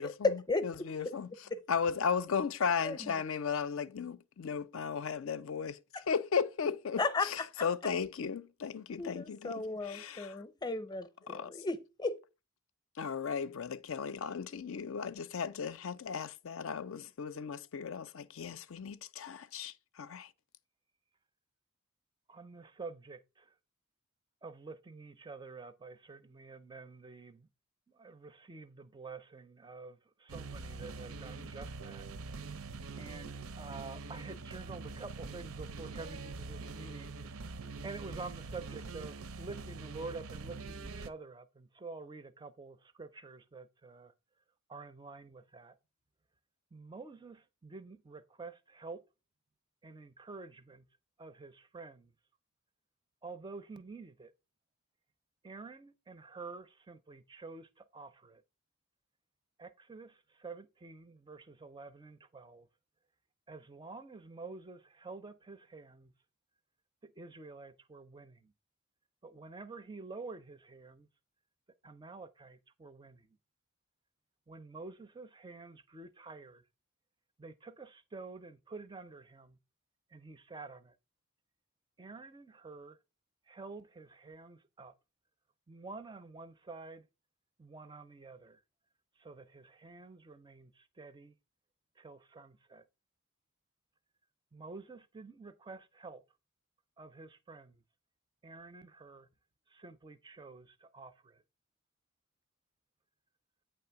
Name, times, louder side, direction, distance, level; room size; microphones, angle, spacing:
voice 1, 0.0-10.4 11.3-11.7 12.9-20.3, left 6 dB, 65° left, 0.5 m, -36 dB
voice 2, 9.0-12.2, left 3 dB, 20° left, 0.6 m, -35 dB
voice 3, 22.3-23.6 24.4-27.5 27.9-32.5 33.0-37.3 37.6-44.1 44.7-45.8 46.7-49.0 49.8-50.9 51.2-52.1 53.2-54.3 55.4-58.4 59.6-62.7 63.5-66.1 67.0-68.5 69.2-71.1 71.8-73.4 74.5-76.6 77.4-79.6 80.1-81.0 82.0-83.0 83.5-84.9 85.7-87.1 87.6-88.6 89.2-91.3 92.0-92.8 94.5-96.2 97.0-97.8 98.4-99.3 99.7-101.4, right 3 dB, 20° right, 0.4 m, -49 dB
sound 1, 30.3-41.1, right 3 dB, 70° right, 0.6 m, -44 dB
8.7 x 3.3 x 5.6 m
head